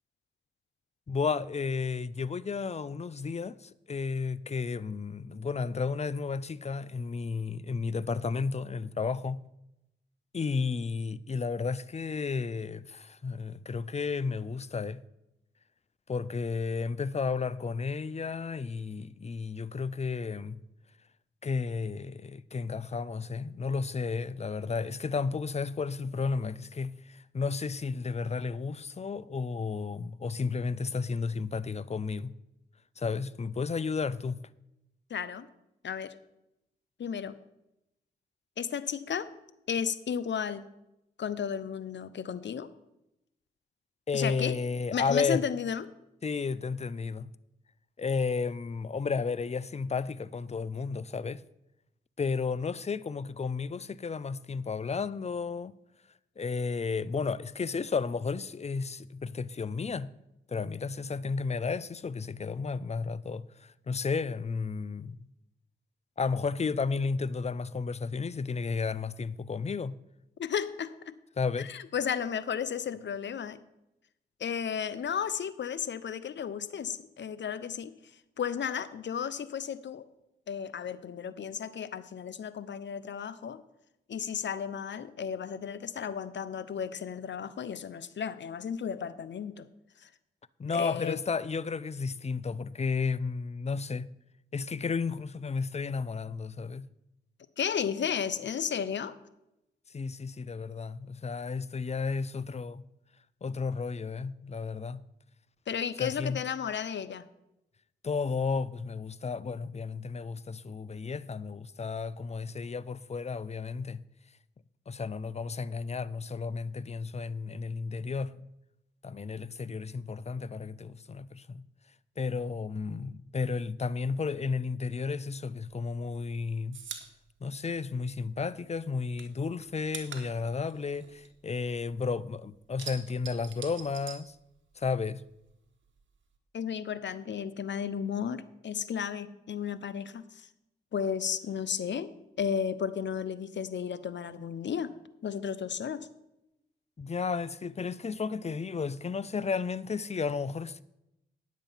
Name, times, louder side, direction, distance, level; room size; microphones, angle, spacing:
voice 1, 1.1-9.4 10.3-15.0 16.1-20.6 21.4-32.3 33.0-34.5 44.1-45.4 46.2-47.3 48.0-51.4 52.2-55.8 56.4-60.1 60.5-65.2 66.2-70.0 71.4-71.7 90.6-94.1 94.5-96.9 99.9-102.8 103.4-105.0 106.0-106.4 108.0-114.0 114.9-118.5 119.0-121.7 122.2-126.8 127.4-134.3 134.8-135.2 147.0-150.8, left 5 dB, 35° left, 0.5 m, -33 dB
voice 2, 35.1-35.5 35.8-36.1 37.0-37.4 38.6-39.3 39.7-40.6 41.2-42.7 44.1-44.6 44.9-45.9 70.4-71.1 71.6-73.6 74.4-77.9 78.4-80.1 80.5-83.6 84.1-89.7 90.0-90.1 90.7-91.2 97.6-99.1 105.7-107.3 136.5-140.5 140.9-142.1 142.4-144.9 145.2-146.1, left 7 dB, 65° left, 0.7 m, -33 dB
sound 1, 125.7-128.5 128.8-132.1 132.4-135.0 135.2-136.4, right 6 dB, 70° right, 1.3 m, -45 dB
10.0 x 7.4 x 5.6 m
cardioid pair, 50°, 20 cm